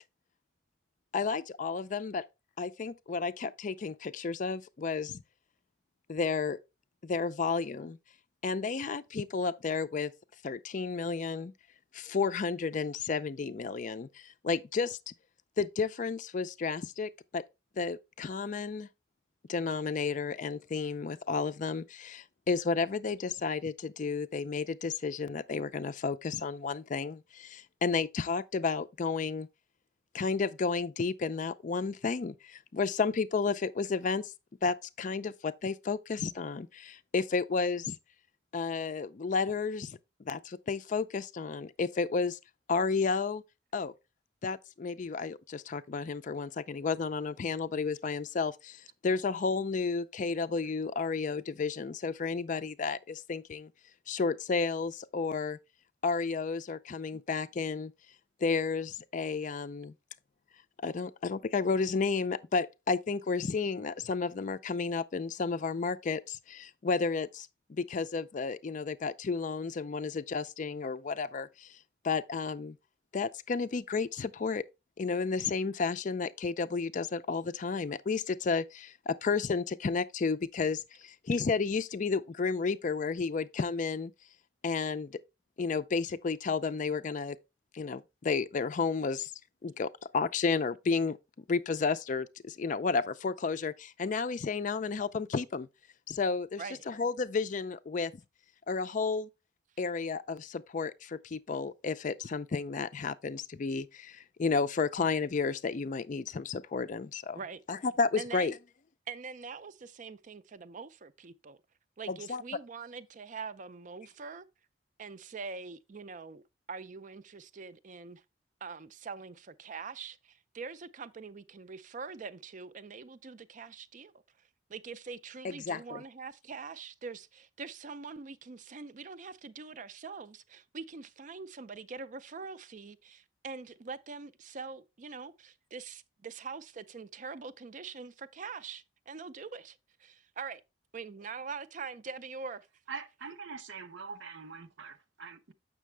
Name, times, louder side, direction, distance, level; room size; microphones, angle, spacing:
voice 1, 1.1-2.2 2.6-5.2 6.1-6.6 7.0-8.0 8.4-10.1 10.4-11.5 11.9-15.0 15.6-17.4 17.8-18.9 19.5-29.5 30.1-34.3 34.6-38.0 38.5-40.0 40.3-42.4 42.7-43.4 43.7-43.9 44.4-53.7 54.1-55.6 56.0-57.9 58.4-59.9 60.8-71.8 72.0-72.8 73.1-74.6 75.0-84.1 84.6-85.2 85.6-87.4 87.7-89.3 89.6-91.2 91.5-95.7 96.1-98.1 98.7-99.3 99.8-107.4 107.7-108.5 112.1-112.4 125.4-126.0, left 4 dB, 40° left, 0.4 m, -32 dB
voice 2, 108.1-108.6 109.1-111.6 112.0-114.4 115.0-116.4 116.7-118.2 118.6-124.1 124.7-140.6 140.9-142.7, right 5 dB, 40° right, 0.5 m, -43 dB
voice 3, 142.9-145.5, right 5 dB, 70° right, 0.8 m, -43 dB
7.4 x 6.0 x 3.3 m
head